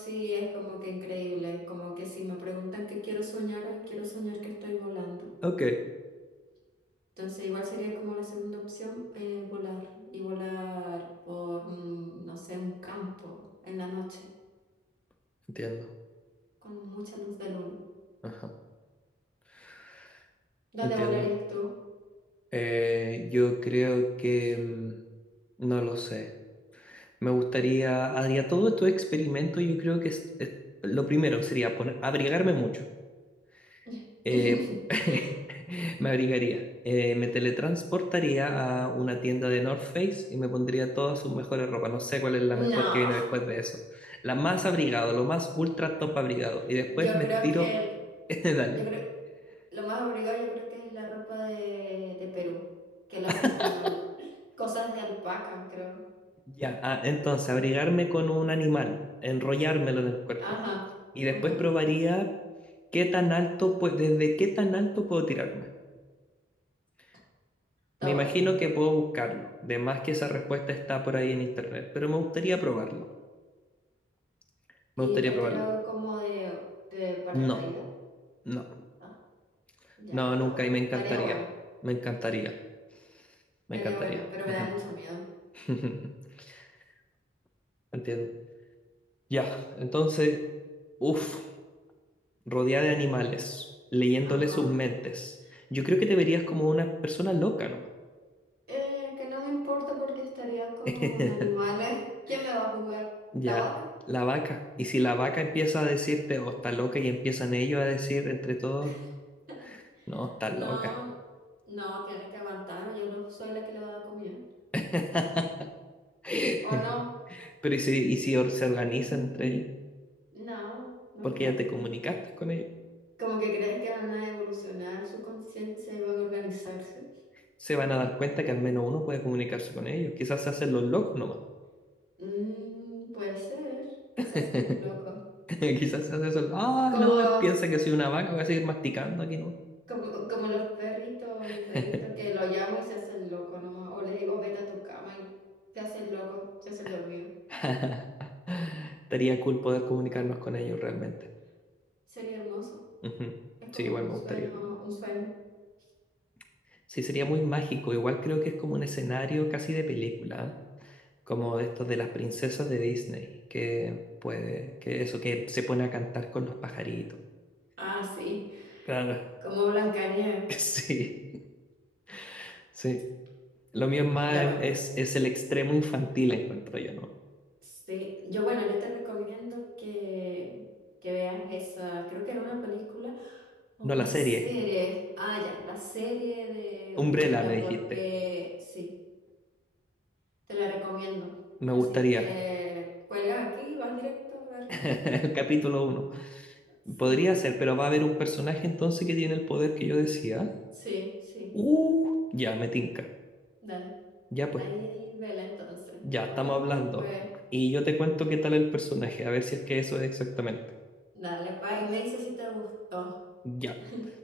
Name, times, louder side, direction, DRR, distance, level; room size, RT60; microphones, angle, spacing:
voice 1, 0.0-5.3 7.2-14.3 16.6-17.8 20.7-21.7 33.9-34.0 34.3-34.8 35.0-35.3 42.5-43.3 46.8-47.9 48.7-49.0 49.7-52.6 53.1-53.9 54.2-54.3 54.6-56.0 60.4-60.8 61.3-61.6 68.0-68.3 75.0-76.6 76.9-77.8 79.0-79.1 80.0-80.7 80.9-81.4 83.7-85.2 94.2-94.7 98.7-103.0 103.4-103.9 108.8-109.0 109.5-109.6 110.1-110.2 110.5-111.1 111.7-114.4 116.6-117.1 120.3-121.6 123.2-127.1 132.2-135.2 136.9-137.5 139.9-145.3 145.7-147.3 152.1-152.8 153.7-155.3 167.8-169.0 169.4-170.5 174.3-174.6 177.6-180.6 181.0-183.4 183.8-188.9 190.5-191.3 191.7-191.8 192.1-194.9 197.0-197.2 200.8-201.5 203.6-203.9 204.6-207.3 211.1-213.1 213.8-214.0, left 1 dB, 45° right, -4 dB, 2.4 m, -34 dB
voice 2, 5.4-5.8 15.6-15.9 18.2-18.5 19.6-20.2 20.8-21.2 22.5-25.0 25.6-26.3 26.7-30.5 30.8-32.8 33.7-33.8 34.3-34.6 34.9-47.7 48.3-48.8 53.3-53.8 56.5-60.4 61.2-62.3 62.9-65.7 68.0-73.1 75.0-75.6 77.3-77.6 78.5-78.7 80.1-81.4 81.8-82.5 83.7-84.2 84.5-84.7 85.5-86.1 86.4-86.7 87.9-88.3 89.3-90.4 91.0-91.5 92.5-93.7 93.9-97.9 100.9-101.5 102.3-102.4 103.3-103.6 104.1-109.0 109.6-109.8 110.1-110.9 114.7-115.7 116.2-116.9 117.3-119.7 121.2-122.6 127.6-131.4 134.2-134.8 135.5-139.5 141.4-142.0 147.5-151.1 153.0-153.4 153.7-154.5 156.9-160.6 160.8-160.9 161.3-167.1 168.9-169.3 170.5-171.1 172.1-173.0 173.7-177.1 183.8-184.4 187.0-188.0 191.6-192.3 194.7-196.5 196.9-200.5 201.5-203.1 204.3-204.6 206.0-207.1 207.5-210.6 213.4-213.8, left 1 dB, 5° left, 4 dB, 0.4 m, -29 dB
10.0 x 7.4 x 2.9 m, 1.4 s
head